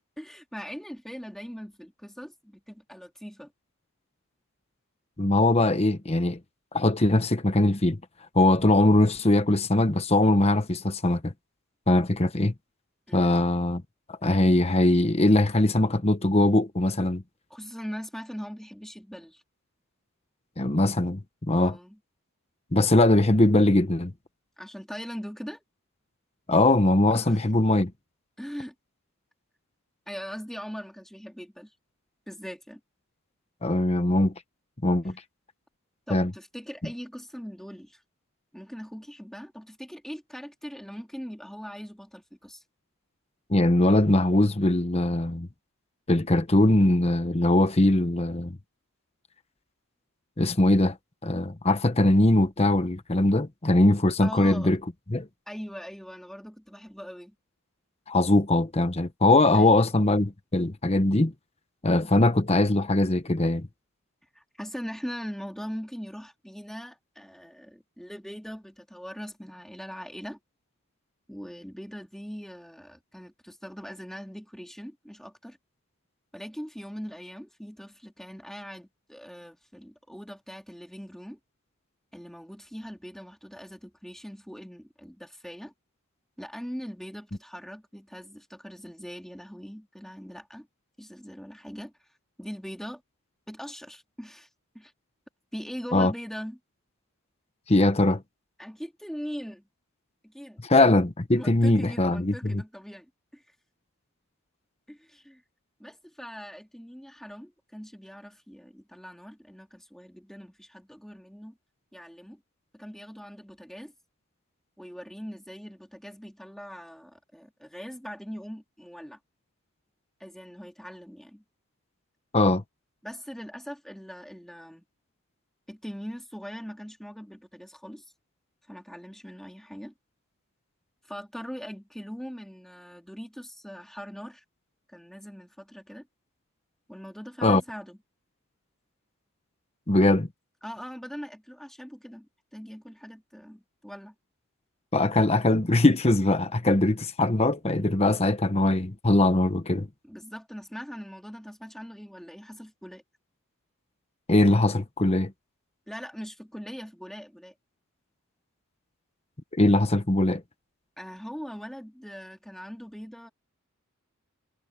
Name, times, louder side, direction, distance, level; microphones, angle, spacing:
voice 1, 0.2-3.5 13.1-13.4 17.5-19.4 21.6-22.0 24.6-25.6 27.1-27.5 28.4-28.7 30.1-31.7 32.3-32.8 35.0-35.1 36.1-38.0 38.5-42.6 54.2-54.7 55.5-57.3 59.5-59.9 64.2-70.4 71.3-75.6 76.3-81.4 82.1-85.7 86.4-90.7 91.0-93.0 93.5-94.5 94.7-94.9 95.5-96.6 98.6-99.7 100.2-100.6 101.3-103.5 104.9-105.4 105.8-111.6 111.9-112.4 112.7-113.9 114.8-119.2 120.2-121.4 123.0-124.8 125.7-128.1 128.7-129.9 131.0-134.4 134.9-136.1 136.9-138.0 140.6-144.1 150.0-153.0 155.9-157.5 161.0-163.3, equal, ahead, 2.5 m, -41 dB
voice 2, 5.2-6.4 6.7-8.0 8.3-11.3 11.9-12.5 13.1-13.8 14.1-17.2 20.6-21.8 22.7-24.1 26.5-27.9 33.6-34.3 34.8-35.1 36.1-36.3 43.5-45.5 46.1-48.6 50.4-51.0 51.2-54.8 55.1-55.3 58.1-61.3 61.8-63.7 95.9-96.1 97.7-98.2 100.6-102.6 122.3-122.6 137.4-137.6 139.9-140.3 144.9-149.9 154.3-155.3 159.5-160.4, left 2 dB, 25° left, 1.0 m, -21 dB
head